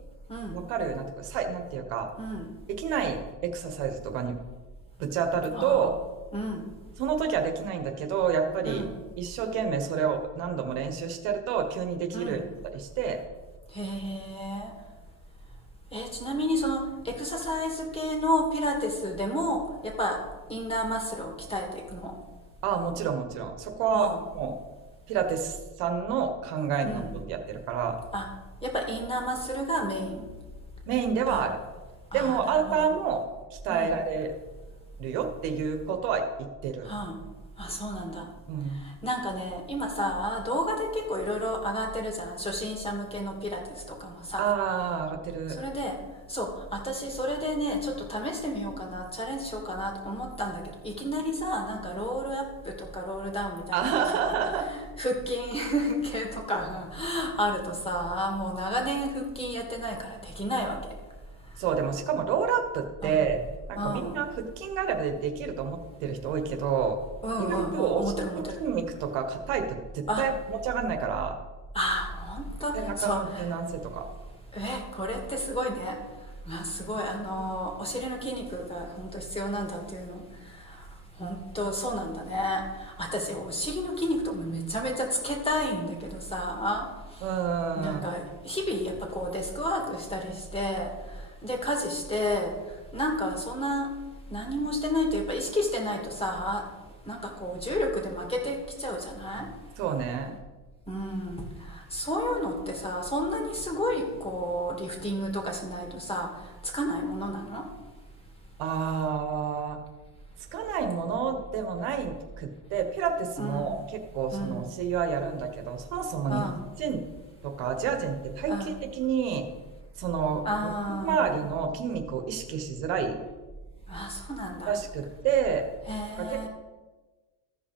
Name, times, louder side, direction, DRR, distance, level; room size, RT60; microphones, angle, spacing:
voice 1, 0.5-2.1 2.7-4.4 5.0-5.9 7.0-8.9 9.2-12.4 12.7-13.2 22.6-24.5 25.1-28.0 30.9-31.6 32.1-33.2 33.5-34.3 35.0-36.9 38.5-38.8 44.4-45.6 53.7-54.7 61.6-63.4 63.7-67.0 67.5-71.4 72.7-74.1 87.2-88.0 99.8-100.3 108.6-109.8 110.5-116.5 116.8-117.0 117.4-119.5 120.0-120.4 121.0-123.2 124.7-125.6 126.2-126.5, right 7 dB, 75° right, 5 dB, 1.4 m, -29 dB
voice 2, 2.2-2.5 5.5-5.9 6.3-6.6 8.6-8.9 12.1-12.4 13.7-14.7 15.9-20.2 20.5-22.1 23.9-24.2 26.8-27.1 28.1-28.3 28.6-30.3 31.3-31.4 32.1-32.9 33.7-33.9 36.8-37.2 37.6-38.3 38.7-44.5 45.5-46.0 46.3-60.8 63.0-63.3 63.8-64.2 67.2-68.6 70.1-70.3 71.7-73.5 74.5-76.0 76.5-80.9 81.2-87.3 87.7-92.5 92.9-93.9 94.3-96.7 97.0-99.5 100.9-107.7 113.4-113.7 114.3-114.6 116.3-116.7 118.5-118.8 120.4-121.5 123.9-124.7 125.9-126.5, equal, 10° left, 2 dB, 2.6 m, -31 dB
14.5 x 5.0 x 5.3 m, 1.2 s
supercardioid pair, 85°, 49 cm